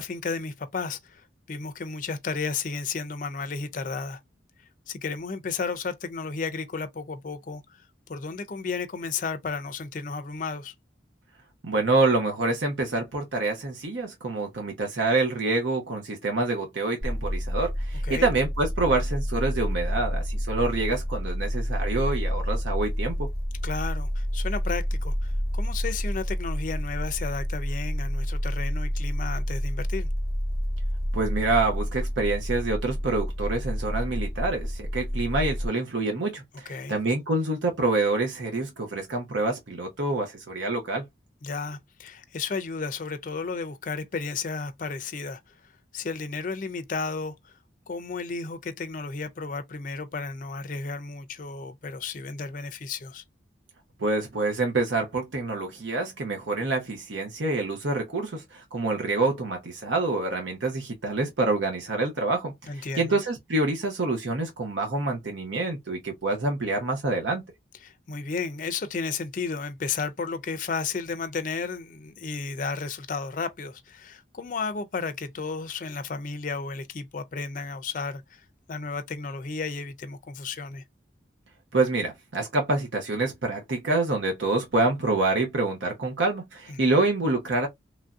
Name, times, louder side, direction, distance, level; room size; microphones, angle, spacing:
voice 1, 0.0-4.2 4.9-7.8 8.1-10.7 18.0-18.3 23.6-30.1 36.7-37.0 41.4-47.5 47.9-53.2 62.7-63.2 67.8-80.8 86.7-86.8, left 4 dB, 45° left, 0.4 m, -33 dB
voice 2, 11.6-23.3 31.1-41.0 54.0-67.5 81.7-87.7, right 2 dB, 75° right, 0.7 m, -27 dB
sound 1, 17.0-35.7, equal, 10° right, 1.3 m, -29 dB
3.1 x 2.6 x 2.3 m
head